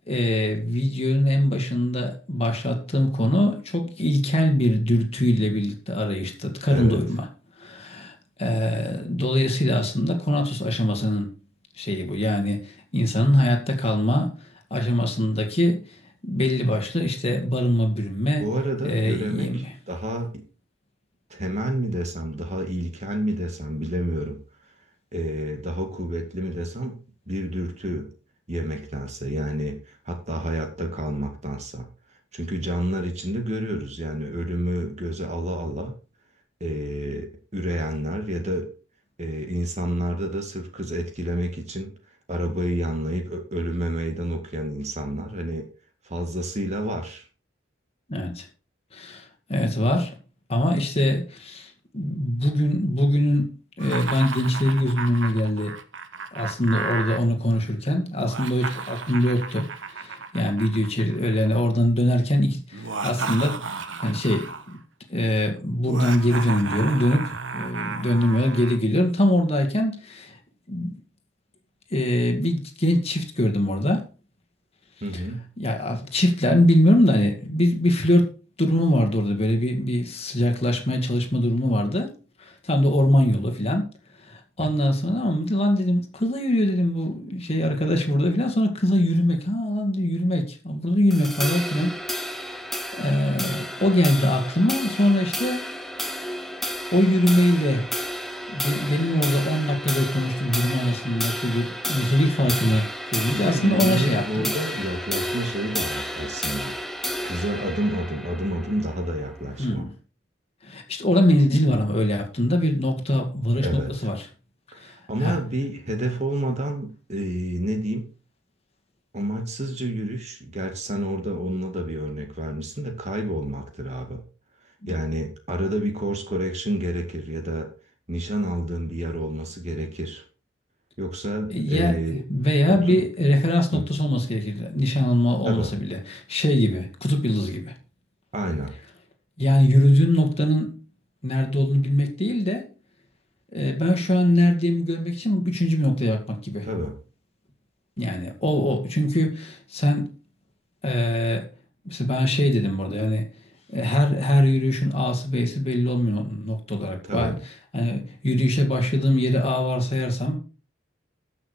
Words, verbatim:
Eee, videonun en başında başlattığım konu çok ilkel bir dürtüyle birlikte arayıştı. Karın Evet. doyurma. Eee, dolayısıyla aslında Konatus aşamasının şeyi bu. Yani insanın hayatta kalma aşamasındaki belli başlı işte barınma, bürünme, Bu arada eee, üremek daha temel mi desem, daha ilkel mi desem bilemiyorum. Ee, daha kuvvetli mi desem bir dürtü yemektense, yani hatta hayatta kalmaktansa. Çünkü canlılar içinde görüyoruz, yani ölümü göze ala ala e, üreyenler ya da e, insanlarda da sırf kız etkilemek için arabayı yanlayıp ö- ölüme meydan okuyan insanlar hani fazlasıyla var. Evet. Evet var. Ama işte bugün bugünün e, ben gençleri gözümün önüne geldi. Aslında orada onu konuşurken aslında hiç aklımda yoktu. Yani video içeri öyle yani oradan dönerken ilk, aslında hani şey e, buradan geri dönün diyorum. Dönüp e, döndüğüm yola geri geliyorum. Tam oradayken e, bir genç çift gördüm orada. Hı hı. Ya çiftler mi bilmiyorum da hani bir, bir flört durumu vardı orada, böyle bir, bir sıcaklaşmaya çalışma durumu vardı. Tam da orman yolu filan. Ondan sonra ama lan dedim kıza yürüyor dedim bu şey arkadaş burada filan. Sonra kıza yürümek. Ha lan dedi, yürümek. Burada yürümek falan filan. Ee, o geldi aklıma. Sonra işte o yürümeyle benim orada on dakikada konuştuğum yürüme arasındaki bir nitelik farkını görünce aslında ona şey yaptım. Orada yaklaşma şeyi de var aslında. Güzel adım adım adım adım daha da yaklaşma. Hmm. İşte orada menzil var ama öyle yaptığında bir nokta, varış evet. noktası var. Ama ha. bir hedef olmadan e, ne diyeyim, amaçsızca yürüyüş, gerçi sen orada onunla da bir örnek vermişsin de, kaybolmaktır abi. Yani arada bir course correction gerekir ya da nişan aldığın bir yer olması gerekir. Yoksa ya, e, veya bir referans noktası olması gerekir. Nişan alma olmasa evet. bile. Şey gibi, kutup yıldızı gibi. Aynen. Yani yürüdüğün noktanın nerede olduğunu bilmek değil de e, ben şu an neredeyim görmek için üçüncü bir noktaya bakmak gibi. Tabii. Yani o o. Çünkü sen e, mesela ben şey dedim burada, yani her her yürüyüşün A'sı B'si belli olmuyor nokta olarak. Tabii. Yani yürüyüşe başladığım yeri A varsayarsam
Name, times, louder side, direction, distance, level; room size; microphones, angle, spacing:
voice 1, 0.1-7.3 7.6-11.3 11.8-18.4 18.8-19.7 48.1-48.5 48.9-50.1 50.5-55.8 56.3-59.7 59.9-64.8 65.1-70.4 70.7-71.0 71.9-74.1 75.1-75.2 75.6-78.3 78.6-82.1 82.4-83.8 84.2-91.9 92.9-95.7 96.9-97.9 98.5-102.9 103.1-104.5 109.6-109.9 110.6-114.3 114.8-115.4 124.8-124.9 131.5-137.7 139.4-140.8 141.2-142.7 143.5-146.7 148.0-150.1 150.8-151.5 151.9-153.3 153.7-157.4 157.7-160.4, left 1 dB, 35° left, 2.1 m, -22 dB
voice 2, 18.4-20.4 21.3-24.4 25.1-28.1 28.5-31.9 32.3-35.9 36.6-38.7 39.2-41.9 42.3-45.7 46.0-47.2 75.0-75.5 84.6-84.7 102.7-102.8 103.3-106.7 107.2-109.9 113.6-114.1 114.7-118.1 119.1-124.2 124.9-127.7 128.1-130.2 131.0-132.2 132.7-133.1 133.7-133.9 135.4-135.7 138.3-138.8 146.6-147.0 157.0-157.3, right 1 dB, 35° right, 2.2 m, -29 dB
Laughter, 53.8-57.2 58.2-61.5 62.7-64.7 65.8-68.8, right 4 dB, 90° right, 1.3 m, -33 dB
sound 1, 91.1-109.7, left 1 dB, ahead, 0.9 m, -32 dB
13.5 x 6.2 x 5.0 m
head